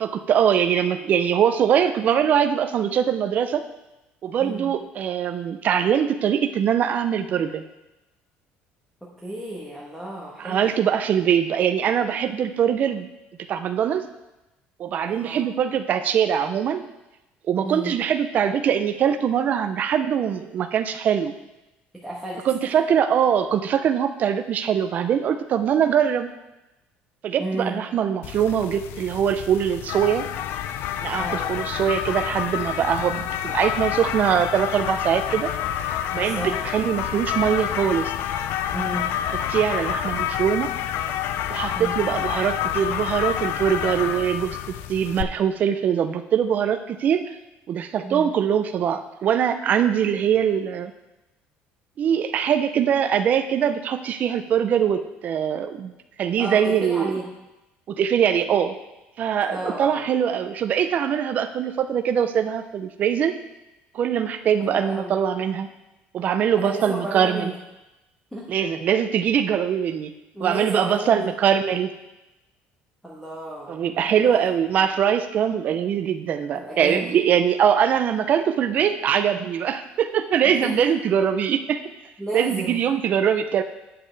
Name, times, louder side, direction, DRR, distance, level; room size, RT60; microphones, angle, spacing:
voice 1, 0.0-3.6 4.2-7.6 10.4-13.1 13.5-14.1 14.8-16.8 17.5-21.3 22.4-26.3 27.2-30.3 31.0-35.5 36.1-38.1 39.5-40.7 41.5-44.6 44.9-47.3 47.7-50.9 52.0-55.9 56.2-57.1 57.9-58.7 59.2-63.3 63.9-65.7 66.1-67.5 68.5-70.1 70.4-71.9 73.7-81.8 82.3-83.6, right 8 dB, 40° right, 8 dB, 0.5 m, -22 dB
voice 2, 4.4-4.7 9.0-10.8 15.1-15.4 17.6-17.9 21.9-22.4 27.4-27.8 31.2-31.6 36.1-36.6 38.7-39.1 41.7-42.0 48.0-48.3 56.4-57.2 59.5-60.0 64.6-65.2 66.6-67.6 68.3-68.5 70.3-71.3 73.0-73.8 74.2-74.3 76.5-77.1 80.5-80.7 82.2-82.8, right 1 dB, 5° left, -5 dB, 1.2 m, -32 dB
sound 1, 28.2-45.2, left 10 dB, 65° left, 0.4 m, -28 dB
8.6 x 7.3 x 3.3 m, 0.97 s
cardioid pair, 135°, 4 cm